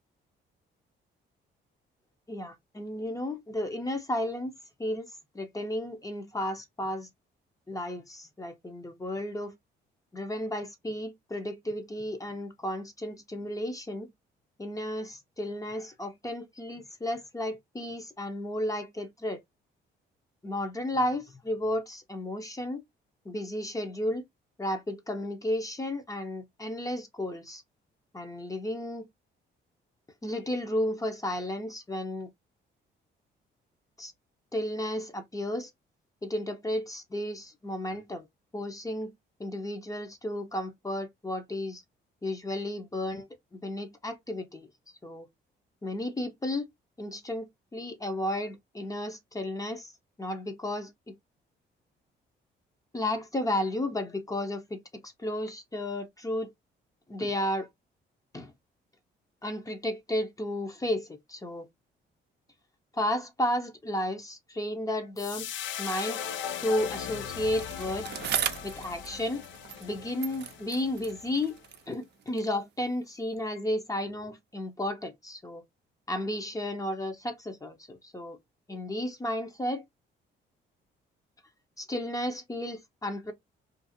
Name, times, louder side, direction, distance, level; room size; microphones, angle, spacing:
voice 1, 2.3-4.5 4.8-5.1 5.3-7.1 7.7-9.5 10.1-14.1 14.6-19.4 20.4-22.8 23.2-24.2 24.6-27.6 28.1-29.0 30.2-32.3 34.0-34.1 34.5-35.7 36.2-38.3 38.5-39.1 39.4-41.8 42.2-43.3 43.5-44.7 45.0-45.3 45.8-46.7 47.0-49.9 50.2-51.1 52.9-56.5 57.1-57.7 58.3-58.5 59.4-61.7 62.9-65.5 65.8-66.2 66.6-68.1 68.6-69.4 69.8-71.5 71.9-75.6 76.1-78.4 78.7-79.8 81.8-83.3, left 1 dB, 15° left, 0.7 m, -33 dB
sound 1, 65.2-71.6, left 8 dB, 70° left, 0.4 m, -38 dB
Bicycle, 67.6-70.0 70.2-72.6 73.4-73.5, right 10 dB, 60° right, 0.5 m, -37 dB
2.5 x 2.4 x 2.6 m
cardioid pair, 90°, 20 cm